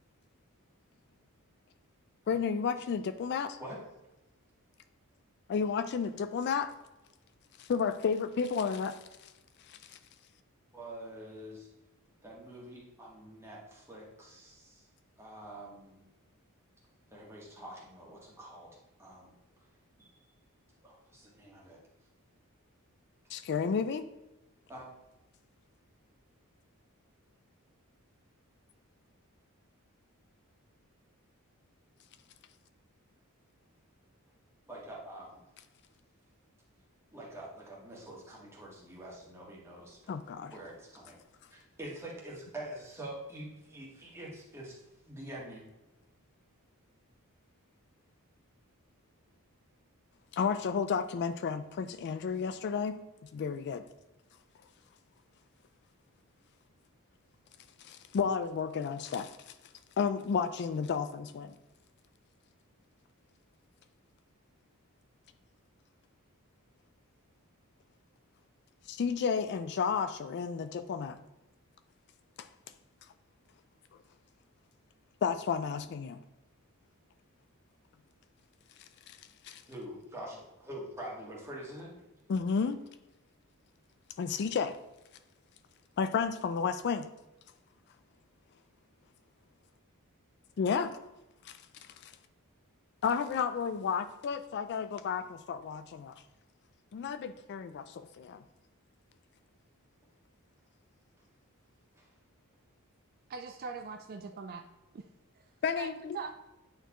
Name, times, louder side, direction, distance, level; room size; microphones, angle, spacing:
voice 1, 2.3-3.6 5.5-6.7 7.6-9.3 9.6-10.0 23.3-24.1 40.1-40.5 50.3-53.0 53.3-53.8 57.8-59.5 60.0-61.5 68.9-71.2 72.4-72.5 75.2-76.2 79.1-79.2 79.4-79.6 82.3-82.8 84.2-84.8 86.0-87.1 90.6-91.0 91.4-92.1 93.0-96.2 96.9-98.4 105.6-106.2, left 6 dB, 50° left, 0.3 m, -32 dB
voice 2, 10.7-11.7 12.2-14.9 15.2-16.0 17.1-18.7 19.0-19.4 20.0-20.2 20.8-21.8 24.7-24.9 34.7-35.4 37.1-40.1 40.5-41.2 41.5-45.6 79.6-82.0 102.0-102.1, right 1 dB, 10° right, 1.7 m, -46 dB
voice 3, 103.3-104.6 104.9-105.0 105.8-106.3, right 5 dB, 40° right, 0.4 m, -41 dB
9.1 x 4.3 x 3.0 m
head